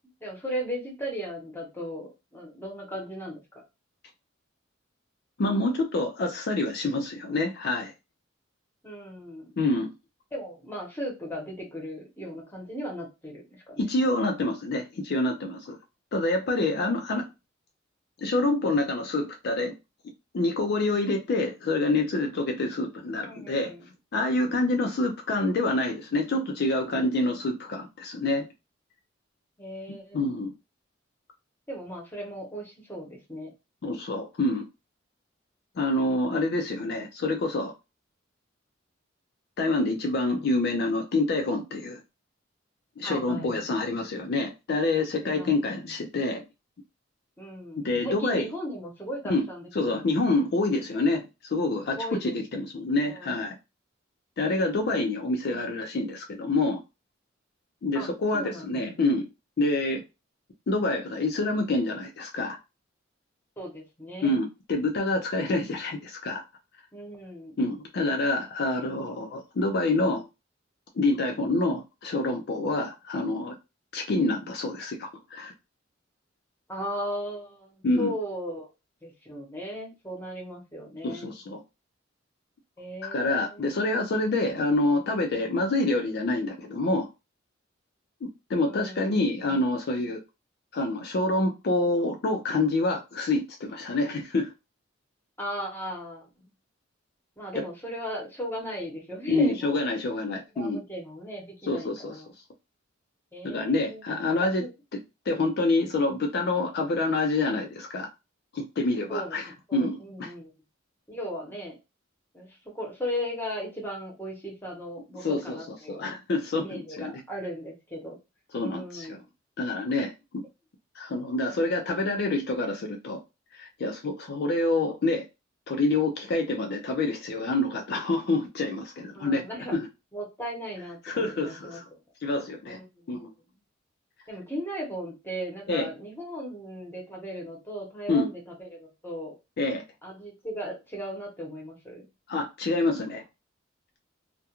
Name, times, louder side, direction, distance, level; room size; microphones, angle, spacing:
voice 1, 0.2-3.6 8.8-9.5 10.3-13.9 23.2-23.9 29.6-30.2 31.7-33.5 43.0-43.5 45.2-45.5 47.4-50.0 51.9-52.6 53.0-53.3 57.9-58.7 63.6-64.4 66.9-67.5 76.7-78.7 79.0-81.3 82.8-83.8 88.7-89.3 95.4-96.4 97.4-99.8 100.3-102.3 103.3-104.7 109.1-110.5 111.1-111.8 112.3-116.0 116.5-118.2 118.6-119.2 121.5-121.6 129.1-129.7 130.1-131.8 132.7-133.3 134.3-139.3 140.0-142.1, equal, 10° left, 0.9 m, -37 dB
voice 2, 5.4-7.9 9.6-9.9 13.8-15.8 16.1-17.2 18.2-19.7 20.3-23.7 24.1-28.5 30.1-30.5 33.8-34.7 35.8-37.7 39.6-42.0 43.0-46.4 47.8-48.5 49.3-49.5 49.8-53.5 54.4-56.8 57.8-59.3 59.6-60.0 60.7-62.6 64.2-66.4 67.6-70.2 70.9-73.5 73.9-75.5 77.8-78.1 81.0-81.6 83.0-87.1 88.2-90.2 90.7-94.5 99.3-100.8 101.7-102.2 103.4-104.6 105.3-108.1 108.5-110.3 115.2-115.6 115.9-117.1 118.5-119.2 119.6-120.4 121.0-123.2 123.5-125.3 125.7-129.4 129.7-129.9 131.0-131.8 132.2-132.8 133.1-133.3 135.7-135.9 138.1-138.3 139.6-139.8 142.3-143.2, left 2 dB, 55° left, 0.4 m, -27 dB
2.3 x 2.2 x 2.8 m
head